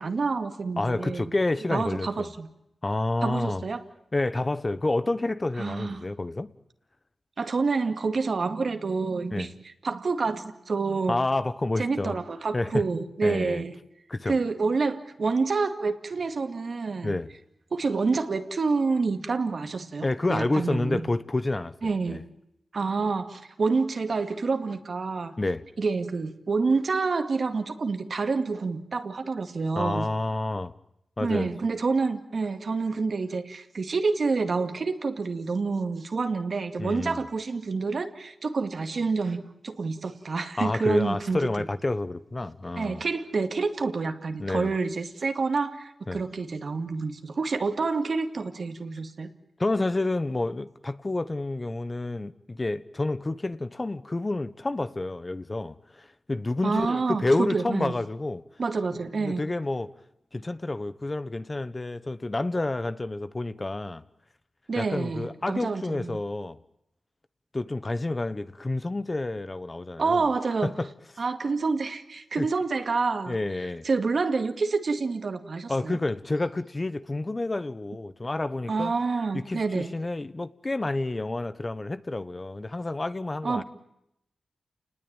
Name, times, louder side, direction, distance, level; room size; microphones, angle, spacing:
voice 1, 0.0-1.3 1.7-2.5 3.2-3.8 5.6-6.0 7.4-11.2 11.8-13.7 14.3-17.2 17.7-21.0 21.8-22.2 22.7-25.3 25.8-30.1 31.2-41.5 42.8-49.3 56.6-57.9 58.6-59.5 64.7-66.2 70.0-70.7 71.2-73.4 73.8-76.0 78.7-79.9 83.4-83.6, right 4 dB, 60° right, 2.3 m, -28 dB
voice 2, 0.8-2.3 2.8-3.6 4.1-6.5 9.3-9.5 11.1-12.2 12.5-12.8 13.2-13.6 14.1-14.4 17.0-17.3 20.0-22.2 25.4-25.6 29.8-30.7 31.2-31.5 36.8-37.2 40.6-43.0 44.4-44.7 46.1-46.2 49.6-58.4 58.9-59.9 60.3-64.0 64.8-66.6 67.5-70.3 70.6-70.9 72.4-72.5 73.3-73.8 75.7-78.9 79.3-83.6, left 2 dB, 30° left, 1.2 m, -29 dB
29.5 x 20.0 x 9.0 m
cardioid pair, 65°, 0 cm